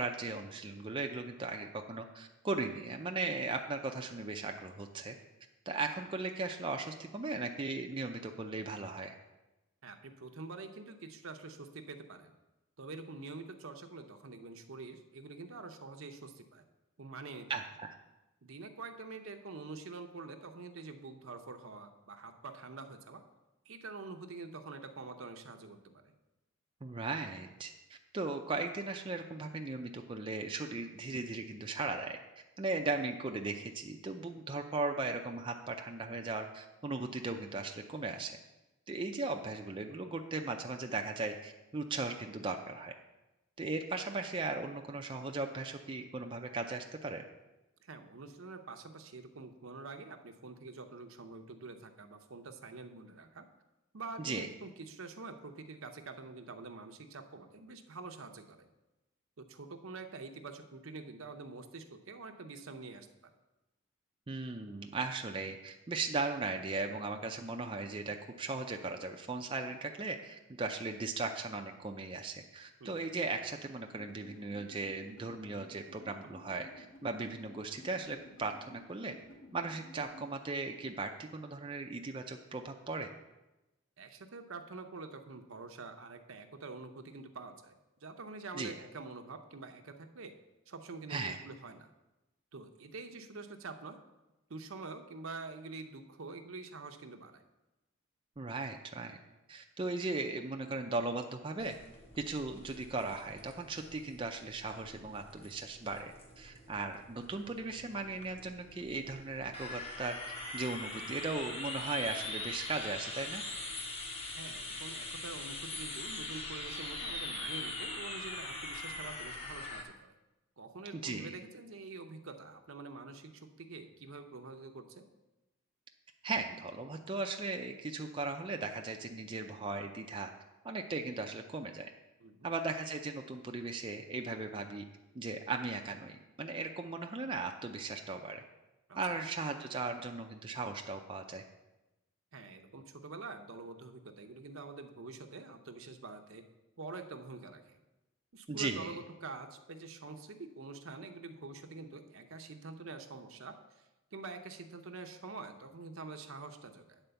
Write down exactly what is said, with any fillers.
আর যে অনুশীলনগুলো এগুলো কিন্তু আগে কখনো করিনি। আ মানে আপনার কথা শুনে বেশ আগ্রহ হচ্ছে। তো এখন করলে কি আসলে অস্বস্তি কমে নাকি নিয়মিত করলেই ভালো হয়? হ্যাঁ, আপনি প্রথম বারেই কিন্তু কিছুটা আসলে স্বস্তি পেতে পারেন। তবে এরকম নিয়মিত চর্চা করলে তখন দেখবেন শরীর এগুলো কিন্তু আরো সহজেই স্বস্তি পায় ও মানিয়ে নিতে পারে। আচ্ছা। দিনে কয়েকটা মিনিট এরকম অনুশীলন করলে তখন কিন্তু এই যে বুক ধড়ফড় হওয়া বা হাত পা ঠান্ডা হয়ে যাওয়া, এটার অনুভূতি কিন্তু তখন এটা কমাতে অনেক সাহায্য করতে পারে। রাইট। তো কয়েকদিন আসলে এরকম ভাবে নিয়মিত করলে শরীর ধীরে, ধীরে কিন্তু সাড়া দেয়। মানে এটা আমি করে দেখেছি। তো বুক ধড়ফড় বা এরকম হাত পা ঠান্ডা হয়ে যাওয়ার অনুভূতিটাও কিন্তু আসলে কমে আসে। তো এই যে অভ্যাসগুলো এগুলো করতে মাঝে, মাঝে দেখা যায় উৎসাহর কিন্তু দরকার হয়। তো এর পাশাপাশি আর অন্য কোনো সহজ অভ্যাসও কি কোনোভাবে কাজে আসতে পারে? হ্যাঁ, অনুশীলনের পাশাপাশি এরকম ঘুমানোর আগে আপনি ফোন থেকে যতটুকু সম্ভব একটু দূরে থাকা বা ফোনটা সাইলেন্ট মোডে রাখা বা জি। দিনে এরকম কিছুটা সময় প্রকৃতির কাছে কাটানো কিন্তু আমাদের মানসিক চাপ কমাতে বেশ ভালো সাহায্য করে। তো ছোট কোনো একটা ইতিবাচক রুটিনে কিন্তু আমাদের মস্তিষ্ককে অনেকটা বিশ্রাম নিয়ে আসতে পারে। হুম, আসলেই বেশ দারুণ আইডিয়া এবং আমার কাছে মনে হয় যে এটা খুব সহজে করা যাবে। ফোন সাইলেন্ট রাখলে কিন্তু আসলে ডিস্ট্রাকশন অনেক কমেই আসে। তো হুম। এই যে একসাথে মনে করেন বিভিন্ন যে ধর্মীয় যে প্রোগ্রামগুলো হয় বা বিভিন্ন গোষ্ঠীতে আসলে প্রার্থনা করলে মানসিক চাপ কমাতে কি বাড়তি কোনো ধরনের ইতিবাচক প্রভাব পড়ে? একসাথে প্রার্থনা করলে তখন ভরসা আর একটা একতার অনুভূতি কিন্তু পাওয়া যায়, যা তখন এই যে জি। আমাদের একা মনোভাব কিংবা একা থাকলে সবসময় কিন্তু এই হ্যাঁ। জিনিসগুলো হয় না। তো এটাই যে শুধু আসলে চাপ নয়, দুঃসময় কিংবা এগুলি দুঃখ এগুলি সাহস কিন্তু বাড়ায়। Right, right. তো এই যে মনে করেন দলবদ্ধভাবে কিছু যদি করা হয় তখন সত্যিই কিন্তু আসলে সাহস এবং আত্মবিশ্বাস বাড়ে। আর নতুন পরিবেশে মানিয়ে নেওয়ার জন্য কি এই ধরনের একগত্তার যে অনুভূতি এটাও মনে হয় আসলে বেশ কাজে আসে, তাই না? হ্যাঁ, এরকম একতার অনুভূতি কিন্তু নতুন পরিবেশের মধ্যে আমাদের মানিয়ে নিতে এবং নিজেদের আত্মবিশ্বাসটা বাড়তে বেশ ভালো সাহায্য করে। কখনো এরকম জি। ভেবে দেখেছেন যে এই অভিজ্ঞতা আপনার মানে মানসিক শক্তিকে কিভাবে প্রভাবিত করছে? হ্যাঁ, দলবদ্ধ আসলে কিছু করা হলে দেখা যায় যে নিজের ভয়, দ্বিধা অনেকটাই কিন্তু আসলে কমে যায়। হুম। আবার দেখা যায় যে নতুন পরিবেশে এইভাবে ভাবি যে আমি একা নই। মানে এরকম মনে হলে না আত্মবিশ্বাসটাও বাড়ে। আর আচ্ছা। সাহায্য চাওয়ার জন্য কিন্তু সাহসটাও পাওয়া যায়। হ্যাঁ, এরকম ছোটবেলার দলবদ্ধ অভিজ্ঞতা এগুলো কিন্তু আমাদের ভবিষ্যতে আত্মবিশ্বাস বাড়াতে বড় একটা ভূমিকা রাখে। জি। স্কুলের দলগত কাজ বা এই যে সাংস্কৃতিক অনুষ্ঠান এগুলি ভবিষ্যতে কিন্তু একা সিদ্ধান্ত নেওয়ার সমস্যা কিংবা একা সিদ্ধান্ত নেওয়ার সময় তখন কিন্তু আমাদের সাহসটা যোগায়।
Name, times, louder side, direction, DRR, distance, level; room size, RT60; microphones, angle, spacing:
voice 1, 0.0-5.2 5.7-9.1 17.5-17.9 26.8-32.2 32.6-38.4 38.9-42.9 43.6-47.2 54.2-54.5 64.3-79.1 79.5-83.1 88.5-88.7 91.1-91.4 98.4-99.2 99.5-101.7 102.3-110.2 110.5-113.4 120.9-121.4 126.2-130.3 130.6-131.9 132.4-134.8 135.1-138.4 139.0-141.4 148.5-148.9, right 3 dB, 25° right, 3 dB, 0.4 m, -37 dB
voice 2, 9.8-12.3 12.8-16.6 17.0-17.5 18.4-23.2 23.7-26.1 47.8-53.4 53.9-58.7 59.4-63.3 72.8-73.0 84.0-90.3 90.7-91.9 92.5-94.0 94.5-97.4 114.3-120.1 120.6-125.1 132.2-132.5 138.9-139.2 142.3-146.4 146.8-147.8 148.3-157.0, right 3 dB, 75° right, 6 dB, 0.7 m, -46 dB
sound 1, 74.0-80.3, left 1 dB, 75° left, 1.4 m, -55 dB
sound 2, 101.6-119.8, left 2 dB, 30° left, 1.0 m, -43 dB
9.0 x 4.4 x 6.8 m, 1.0 s
head